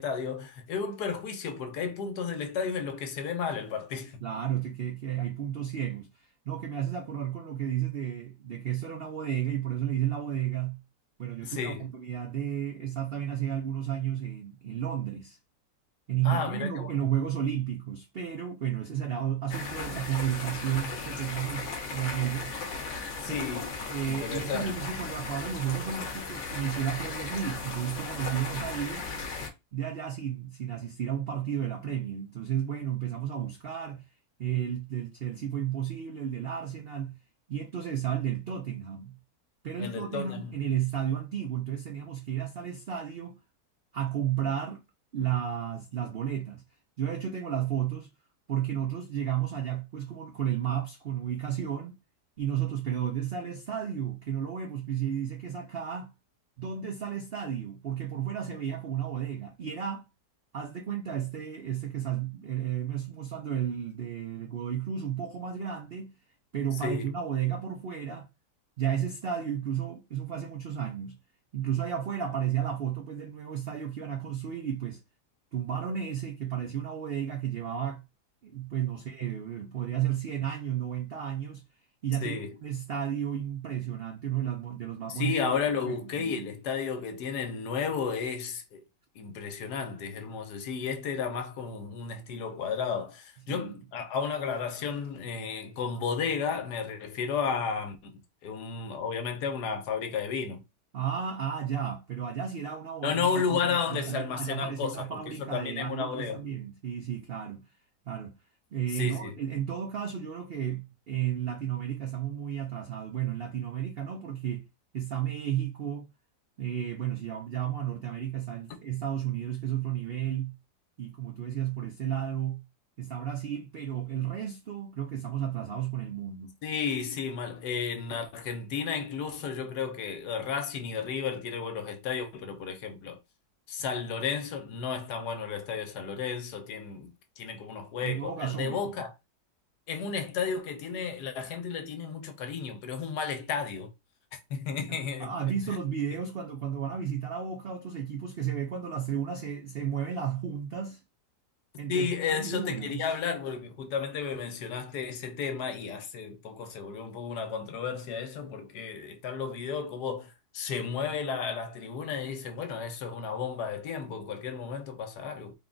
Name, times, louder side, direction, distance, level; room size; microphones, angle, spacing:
voice 1, 0.0-4.2 11.4-11.9 16.2-16.9 23.2-23.7 24.1-24.7 39.8-40.5 66.8-67.1 82.2-82.5 85.1-88.8 89.2-100.6 103.0-106.4 108.9-109.4 126.6-133.2 133.7-139.1 139.9-143.9 144.5-145.3 151.9-165.5, left 6 dB, 75° left, 1.3 m, -33 dB
voice 2, 4.2-10.8 11.2-15.4 16.1-22.6 23.3-29.1 29.7-34.1 34.4-37.2 37.5-39.2 39.6-43.4 43.9-44.8 45.1-46.6 47.0-48.1 48.5-52.0 52.4-56.1 56.6-60.1 60.5-66.1 66.5-68.3 68.8-71.2 71.5-75.0 75.5-78.0 78.4-81.6 82.0-86.5 93.5-93.8 100.9-107.7 108.1-108.3 108.7-114.7 114.9-116.1 116.6-120.6 121.0-122.6 123.0-126.5 138.0-138.9 144.9-151.0 151.8-153.1, right 9 dB, 80° right, 0.5 m, -33 dB
sound 1, 19.5-29.5, left 4 dB, 55° left, 1.0 m, -37 dB
3.7 x 2.3 x 3.7 m
omnidirectional pair, 1.8 m